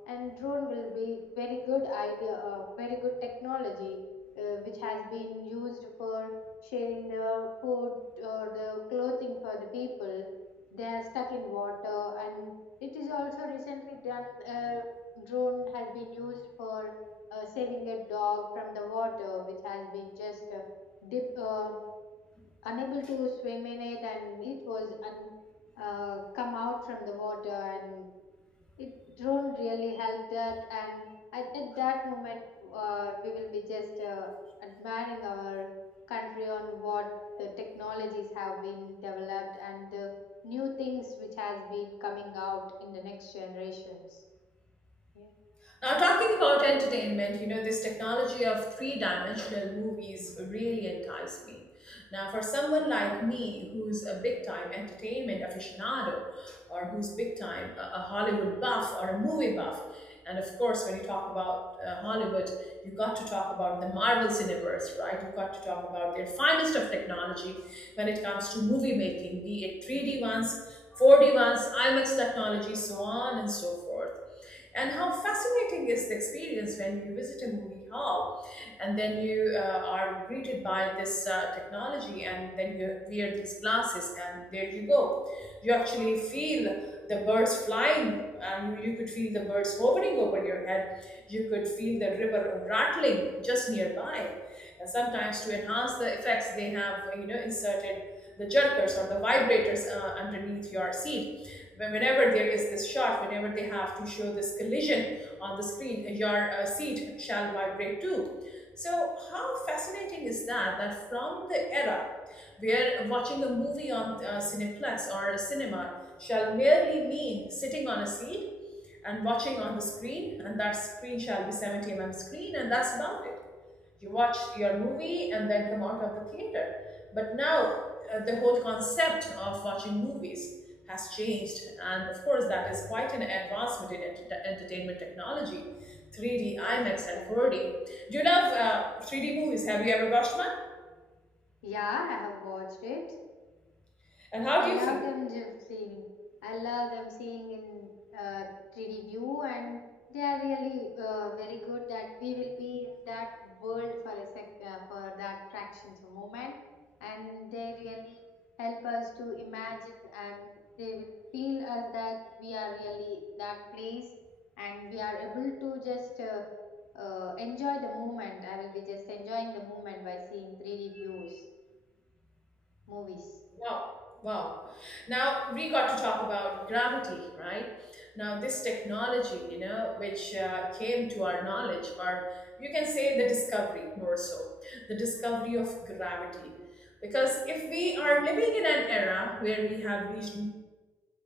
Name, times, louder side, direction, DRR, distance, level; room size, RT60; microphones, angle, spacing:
voice 1, 0.1-4.0 4.4-6.3 6.6-10.3 10.7-12.5 12.8-16.9 17.3-20.6 21.0-21.8 22.6-25.3 25.8-28.1 28.8-31.0 31.3-34.3 34.6-35.7 36.1-37.1 37.4-40.1 40.4-44.2 45.2-45.3 136.6-137.3 141.6-143.0 144.6-146.0 146.4-149.8 150.1-156.6 157.0-158.2 158.6-164.1 164.6-166.5 166.9-171.4 172.9-173.3, left 4 dB, 90° left, 4 dB, 0.5 m, -36 dB
voice 2, 45.6-74.1 74.4-98.0 98.4-118.5 119.0-123.3 124.0-126.7 127.1-130.5 130.9-140.6 144.3-145.0 173.6-173.9 174.2-186.5 187.0-190.5, equal, 10° left, 0 dB, 1.2 m, -30 dB
3.7 x 3.2 x 3.7 m, 1.3 s
hypercardioid pair, 50°, 7 cm